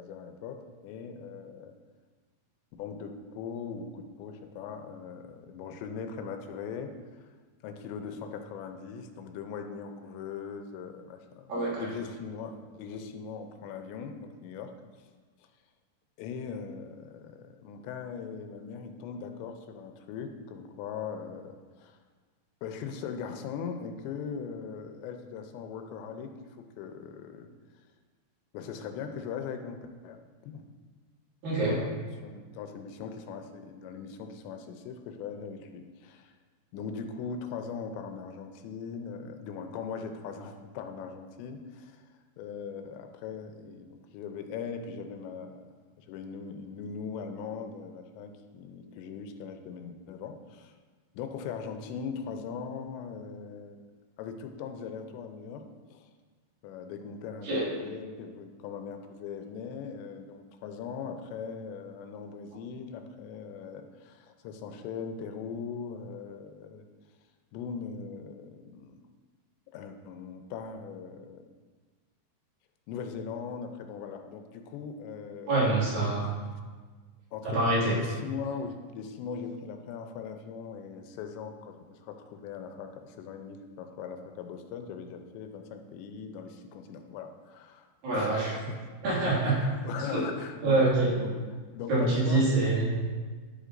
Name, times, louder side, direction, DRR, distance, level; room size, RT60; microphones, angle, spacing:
voice 1, 0.0-1.7 2.8-7.2 7.6-14.7 16.2-22.0 22.6-27.5 28.5-30.7 31.6-36.3 36.7-42.0 42.4-45.7 46.0-50.7 51.1-53.8 54.2-55.7 55.9-56.1 56.6-66.9 67.5-69.0 69.7-71.4 72.9-76.2 77.3-87.9 88.1-88.8 89.6-91.4 91.7-92.6, left 6 dB, 85° left, 6 dB, 2.9 m, -40 dB
voice 2, 11.5-11.9 31.4-31.8 57.4-57.6 75.5-76.3 77.4-77.9 88.0-88.5 89.0-89.6 90.1-90.2 90.6-91.1 91.9-92.9, right 2 dB, 60° right, -7 dB, 3.7 m, -25 dB
11.0 x 8.2 x 2.6 m, 1.4 s
omnidirectional pair, 5.0 m